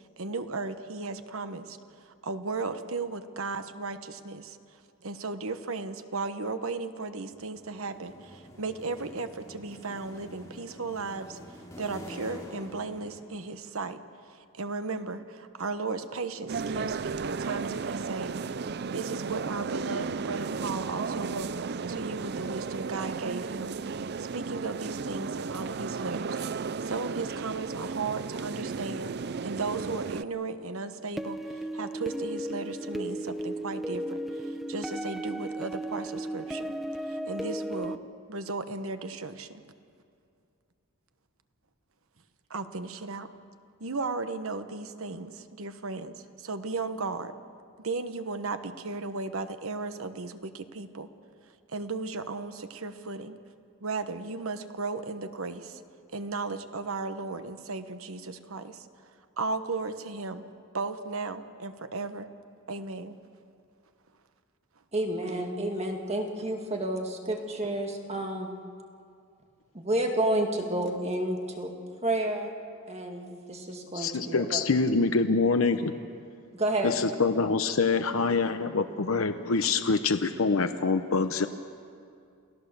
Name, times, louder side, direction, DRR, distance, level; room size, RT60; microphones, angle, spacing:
voice 1, 0.2-1.8 2.2-4.6 5.0-11.4 11.8-14.0 14.6-18.4 18.7-21.5 21.9-23.7 24.2-26.4 26.8-29.1 29.4-36.7 37.1-38.0 38.3-39.6 42.5-43.3 43.8-46.1 46.4-47.3 47.8-51.1 51.7-53.4 53.8-55.8 56.1-58.8 59.4-60.4 60.7-62.3 62.7-63.1, right 3 dB, 65° right, 9 dB, 1.2 m, -35 dB
sound 1, 7.3-13.8, equal, 15° left, 3.8 m, -47 dB
sound 2, 16.5-30.2, right 5 dB, 50° right, 0.5 m, -34 dB
sound 3, 31.2-38.0, right 1 dB, ahead, 0.7 m, -35 dB
voice 2, 64.9-68.5 69.7-71.7 72.0-72.5 72.9-74.6 76.5-77.0, right 1 dB, 30° right, 3 dB, 1.9 m, -30 dB
voice 3, 73.9-75.9 76.8-81.5, left 4 dB, 65° left, 8 dB, 0.8 m, -25 dB
29.0 x 16.5 x 6.9 m, 2.4 s
head